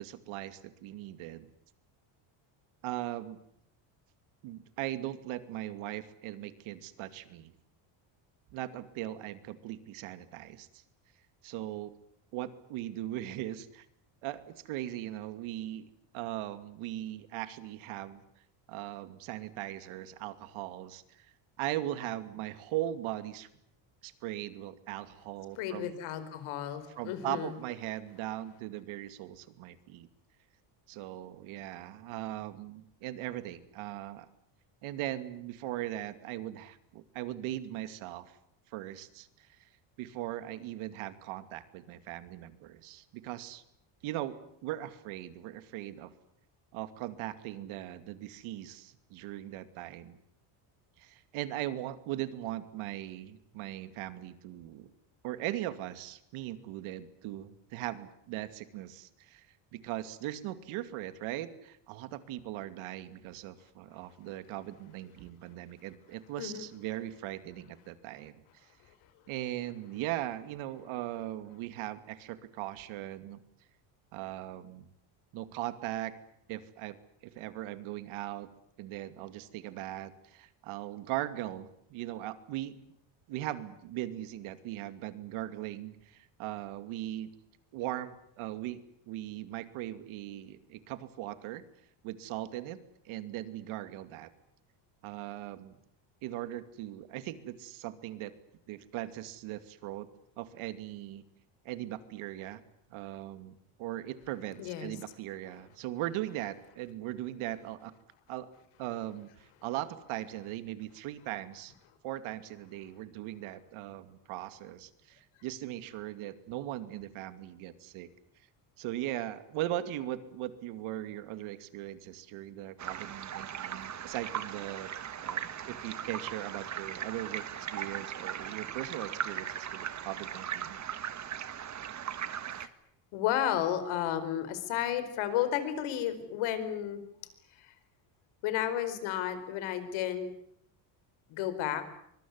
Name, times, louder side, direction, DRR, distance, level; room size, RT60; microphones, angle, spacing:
voice 1, 0.0-1.5 2.8-3.4 4.4-7.5 8.5-10.8 11.4-11.9 12.3-13.8 14.2-15.9 16.1-18.2 18.7-23.5 24.0-25.9 27.0-30.1 30.9-34.3 34.8-38.4 38.7-39.7 40.0-43.6 44.0-46.1 46.7-50.2 51.0-54.9 55.2-59.5 59.7-68.4 69.3-73.4 74.1-74.9 75.3-76.2 76.5-77.0 77.2-78.5 78.8-82.8 83.3-87.3 87.7-88.8 89.1-91.6 92.0-92.8 93.0-94.3 95.0-95.8 96.2-98.3 98.7-100.1 100.4-101.2 101.6-102.6 102.9-107.9 108.3-108.5 108.8-111.7 112.0-118.1 118.8-124.9 125.2-130.8, right 14 dB, 75° right, 12 dB, 2.7 m, -39 dB
voice 2, 25.6-27.5 66.4-66.7 104.6-104.9 133.1-137.0 137.6-137.7 138.4-140.3 141.3-141.8, left 11 dB, 75° left, 12 dB, 4.7 m, -32 dB
sound 1, 122.8-132.7, right 9 dB, 35° right, 1.6 m, -38 dB
24.0 x 23.0 x 9.7 m, 0.72 s
cardioid pair, 150°, 49 cm